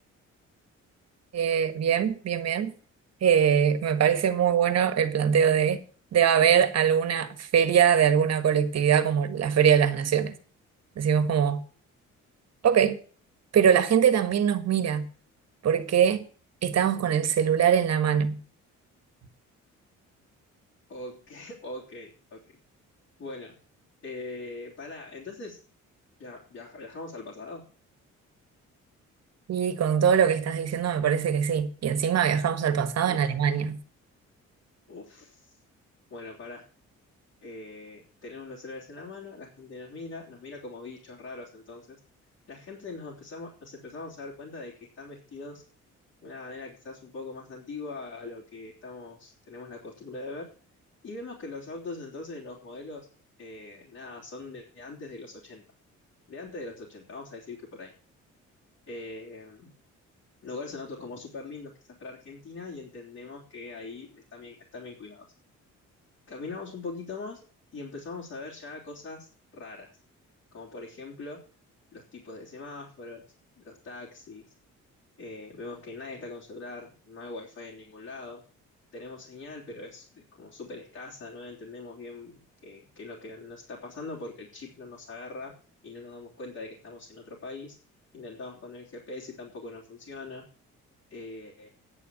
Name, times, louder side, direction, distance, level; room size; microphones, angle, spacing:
voice 1, 1.3-2.7 3.2-5.8 6.1-10.3 11.0-11.6 12.6-13.0 13.5-15.1 15.6-16.2 16.6-18.4 29.5-33.8, right 8 dB, 55° right, 1.5 m, -22 dB
voice 2, 20.9-22.4 23.2-23.6 24.0-25.6 26.2-27.6 33.0-33.3 34.9-35.6 36.1-36.6 37.4-42.0 42.5-45.6 46.2-50.5 51.0-53.1 53.4-55.6 56.3-57.9 58.9-59.7 60.4-65.3 66.3-67.4 67.7-69.9 70.5-71.4 71.9-73.3 73.6-74.4 75.2-78.4 78.9-85.5 85.8-87.8 88.1-90.4 91.1-91.7, left 3 dB, 55° left, 3.5 m, -41 dB
10.0 x 7.1 x 7.6 m
cardioid pair, 90°, 30 cm